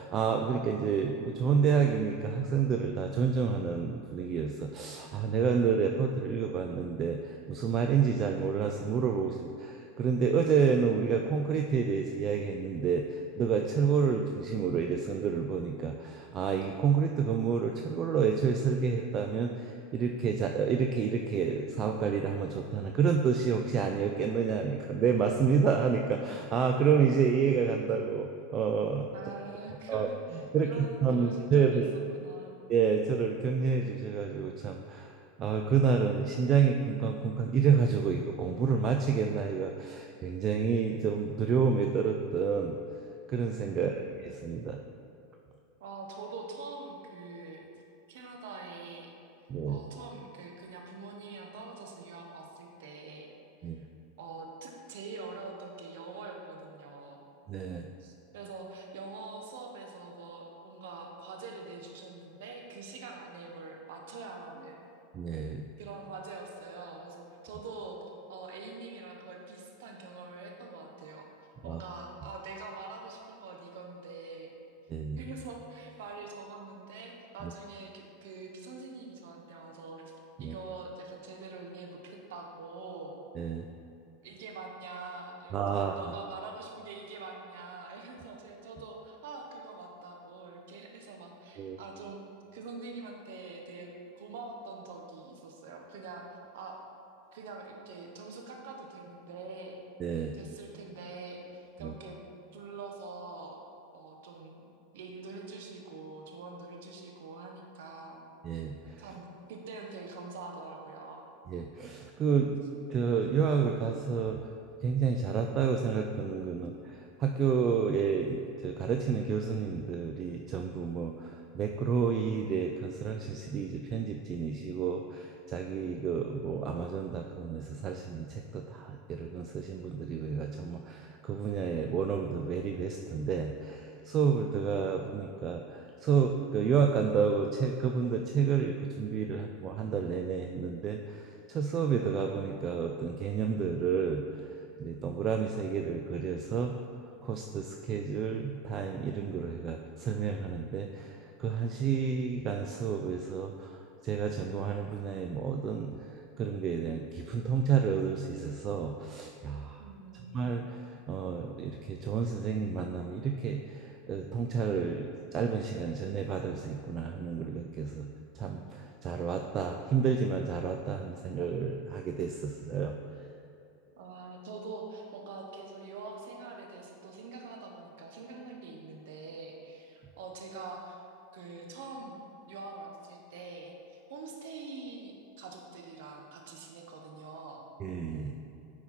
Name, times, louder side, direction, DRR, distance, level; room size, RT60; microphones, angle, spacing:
voice 1, 0.0-29.1 29.9-31.9 32.7-42.8 43.3-44.8 49.5-49.8 53.6-53.8 57.5-57.9 65.1-65.6 71.6-71.8 74.9-75.2 77.4-77.5 80.4-80.6 83.4-83.7 85.5-86.1 91.6-91.8 100.0-100.4 101.8-101.9 108.4-109.1 111.5-112.6 112.9-114.4 114.8-144.5 144.8-146.7 147.2-156.1 156.4-159.8 160.3-168.1 168.3-173.0 187.8-188.4, right 6 dB, 35° right, 4 dB, 0.4 m, -30 dB
voice 2, 29.1-31.8 32.1-32.6 43.7-44.2 45.8-47.7 48.1-49.1 49.7-53.3 53.6-53.9 54.2-57.2 58.0-64.8 65.8-68.0 68.3-71.3 71.6-74.5 75.2-80.1 80.4-83.2 84.2-92.2 92.5-96.8 97.3-99.8 100.3-102.2 102.5-103.6 103.9-104.7 104.9-108.2 109.0-111.3 159.8-160.3 174.0-181.0 181.3-182.2 182.5-187.6, right 3 dB, 75° right, 1 dB, 1.0 m, -44 dB
9.8 x 4.4 x 4.3 m, 2.7 s
supercardioid pair, 135°, 0 cm